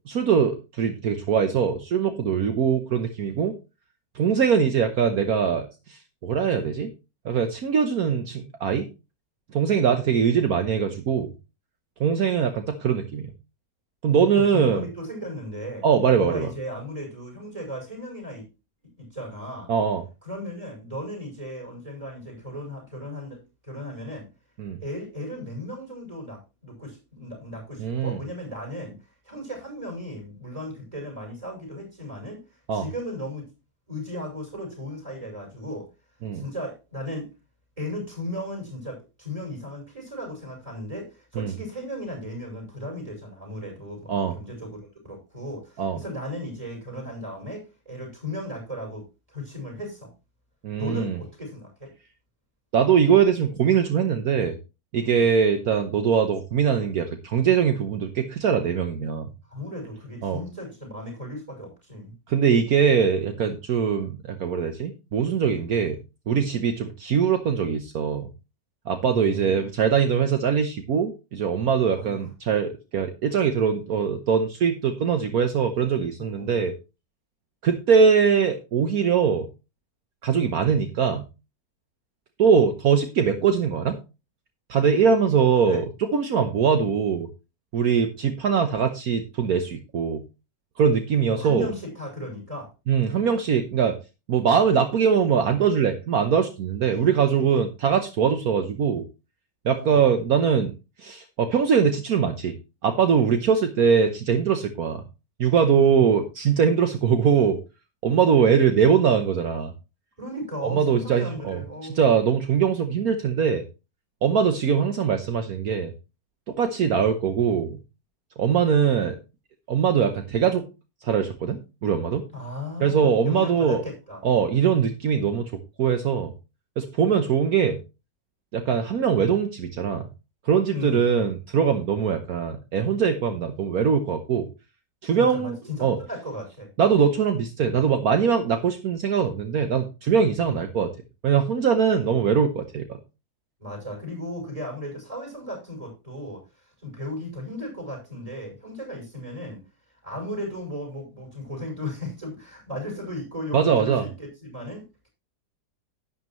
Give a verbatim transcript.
술도 둘이 되게 좋아해서 술 먹고 놀고 그런 느낌이고 동생은 이제 약간 내가 뭐라 해야 되지? 약간 챙겨주는 친- 아이? 동생이 나한테 되게 의지를 많이 해가지고 동생은 약간 딱 그런 느낌이에요. 그럼 또 질문이 너는 또 생겼는데, 어 말해봐 너가 말해봐. 이제 아무래도 형제가 세 명이나 있, 잖아. 어어 그러면은 너는 이제 언젠가 이제 결혼하, 결혼한, 결혼하면은 음 애, 애를 몇 명 정도 낳, 놓고 싶, 낳- 낳고 싶어? 음 왜냐면 나는 형제 한 명이 물론 그때는 많이 싸우기도 했지만은 어 지금은 너무 의지하고 서로 좋은 사이래 가지고 음 진짜 나는 애는 두 명은 진짜 두 명 이상은 필수라고 생각하는데 음 솔직히 세 명이나 네 명은 부담이 되잖아. 아무래도 뭐 어 경제적으로도 그렇고. 그래서 어 나는 이제 결혼한 다음에 애를 두 명 낳을 거라고 결심을 했어. 너는 음 어떻게 생각해? 나도 이거에 대해서 좀 고민을 좀 했는데 이게 일단 너도와 너가 고민하는 게 약간 경제적인 부분도 꽤 크잖아 네 명이면 아무래도 그게 어 진짜 진짜 마음에 걸릴 수밖에 없지. 근데 이게 약간 좀 약간 뭐라 해야 되지 모순적인 게 우리 집이 좀 기울었던 적이 있어 아빠도 이제 잘 다니던 회사 잘리시고 이제 엄마도 어휴, 약간 잘 그러니까 일정이 들어오던 수입도 끊어지고 해서 그런 적이 있었는데 그때 오히려 가족이 많으니까 또 더 쉽게 메꿔지는 거 알아? 다들 일하면서 그래? 조금씩만 모아도 우리 집 하나 다 같이 돈 낼 수 있고 그런 어, 한 느낌이어서 명씩 다 그러니까. 음, 한 명씩 그러니까 뭐 마음을 나쁘게 먹으면 안 도와줄래? 그러면 안 도와줄 수도 있는데 우리 가족은 다 같이 도와줬어가지고 약간 나는 어, 평소에 근데 지출은 많지. 아빠도 우리 키웠을 때 진짜 힘들었을 거야. 육아도 진짜 힘들었을 거고 엄마도 애를 네 번 낳은 거잖아. 그러니까 어, 엄마도 진짜 세상에 한 번에 어 어, 진짜 너무 존경스럽고 힘들 텐데 엄마도 지금 항상 말씀하시는 게 똑같이 나올 거고 엄마는 엄마도 약간 대가족 살아주셨거든 우리 엄마도 그래서 아 영향 엄마도 받았겠다. 어 이런 느낌이 너무 좋고 해서 그래서 보면 좋은 게 약간 한 명 외동집 있잖아 그런 음 집들은 들어가면 너무 약간 애 혼자 있고 하면 나 너무 외로울 것 같고 두 맞아 명 맞아 진짜 어 뿌듯할 것 같아. 나도 너처럼 비슷해 나도 막 많이 막 낳고 싶은 생각은 없는데 난 두 명 이상은 낳을 것 같아 왜냐면 혼자는 너무 외로울 것 같아 얘가 맞아. 그리고 그게 아무래도 사회성 같은 것도 좀 배우기 더 힘들 것 같은데 형제가 있으면은 아무래도 뭐 뭐 뭐 좀 고생도 좀 맞을 수도 있고 욕도 맞아 들을 수 맞아 있겠지만은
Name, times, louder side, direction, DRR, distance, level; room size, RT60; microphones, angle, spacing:
voice 1, 0.1-3.5 4.1-6.9 7.2-8.9 9.5-11.3 12.0-13.3 14.0-14.8 15.8-16.5 19.7-20.0 24.6-24.8 27.8-28.2 32.7-32.8 36.2-36.4 41.4-41.5 44.1-44.3 45.8-46.0 50.6-51.2 52.7-54.6 54.9-59.3 60.2-60.4 62.3-66.0 66.3-68.3 68.9-76.7 77.6-79.5 80.2-81.2 82.4-84.0 84.7-87.3 87.7-90.2 90.8-91.7 92.9-93.9 94.3-99.0 99.6-100.7 101.0-102.5 102.8-105.0 105.4-107.6 108.0-109.7 110.6-111.6 111.9-113.6 114.2-115.9 116.6-117.8 118.4-119.2 119.7-120.6 121.0-122.2 122.8-123.8 124.2-125.4 125.8-126.3 126.8-127.8 128.5-130.0 130.5-134.5 135.0-136.0 136.8-140.9 141.2-143.0 153.5-154.0, right 7 dB, 65° right, 6 dB, 1.4 m, -22 dB
voice 2, 14.3-15.9 16.2-18.5 19.0-19.7 20.2-24.3 24.8-29.0 29.2-32.4 32.7-33.5 33.9-35.9 36.3-37.3 37.8-50.1 50.8-51.9 55.0-55.3 59.5-62.1 69.0-69.7 71.9-72.2 76.2-76.6 85.7-85.8 91.3-92.7 99.6-100.1 105.7-106.1 110.2-112.0 122.3-124.2 130.7-131.0 135.1-136.7 140.5-140.6 143.6-146.4 146.8-149.6 150.0-155.1, left 1 dB, 20° right, 0 dB, 6.1 m, -36 dB
11.5 x 9.5 x 3.1 m, 0.29 s
omnidirectional pair, 1.8 m